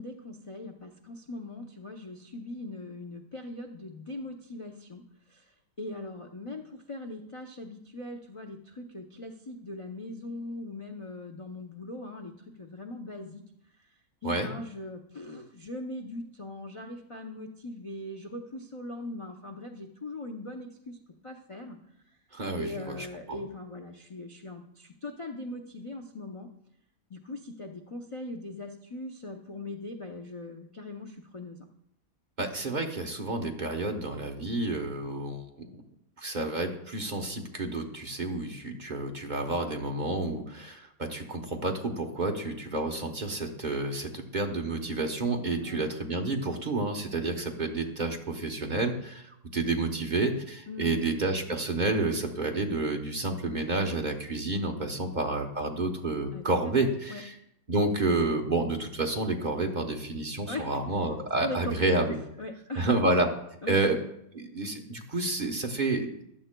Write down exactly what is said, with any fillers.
Des conseils parce qu'en ce moment, tu vois, je subis une, une période de démotivation et alors même pour faire les tâches habituelles, tu vois, les trucs, heu, classiques de la maison ou même, heu, dans mon boulot, hein, les trucs, vraiment basiques et Ouais, ben je je mets du temps, j'arrive pas à me motiver, je repousse au lendemain. Enfin bref, j'ai toujours une bonne excuse pour pas faire ah oui, et je vois, je heu et comprends. enfin voilà, je suis je suis en je suis total démotivée en ce moment. Du coup, si tu as des conseils ou des astuces, pour m'aider, bah, je carrément, je suis preneuse, hein. Bah, c'est vrai qu'il y a souvent des périodes dans la vie, heu, où où ça va être plus sensible que d'autres, tu sais? Où tu tu, heu, tu vas avoir des moments où, bah, tu comprends pas trop pourquoi tu tu vas ressentir cette, heu, cette perte de motivation et tu l'as Ouais. très bien dit pour tout, hein. C'est-à-dire que ça peut être des tâches professionnelles où tu es démotivé et Mmh. des tâches personnelles, heu, ça peut aller de du simple ménage à la cuisine en passant par, heu, par d'autres, heu, Ah tout à fait, corvées. ouais. Donc heu, bon, de toute façon, les corvées, par définition, Ouais, sont rarement, heu, a ce sont des corvées, agréables. ouais. Voilà, Ouais. heu, et c'est du coup, c'est ça fait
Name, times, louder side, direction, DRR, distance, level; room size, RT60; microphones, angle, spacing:
voice 1, 0.0-5.0 5.3-12.3 12.6-13.4 14.2-21.0 21.2-21.8 22.6-26.5 27.1-31.7 45.6-45.9 50.7-51.0 54.9-55.1 56.3-57.2 60.5-60.8 61.4-61.9 62.4-62.9 63.6-63.8, left 2 dB, 50° left, 2 dB, 0.4 m, -40 dB
voice 2, 22.3-23.0 23.3-23.4 32.4-35.7 36.2-57.3 57.7-62.1 62.8-63.3 63.7-64.0 64.3-66.1, right 2 dB, 35° right, 3 dB, 1.0 m, -30 dB
14.5 x 11.0 x 2.2 m, 0.77 s
omnidirectional pair, 1.6 m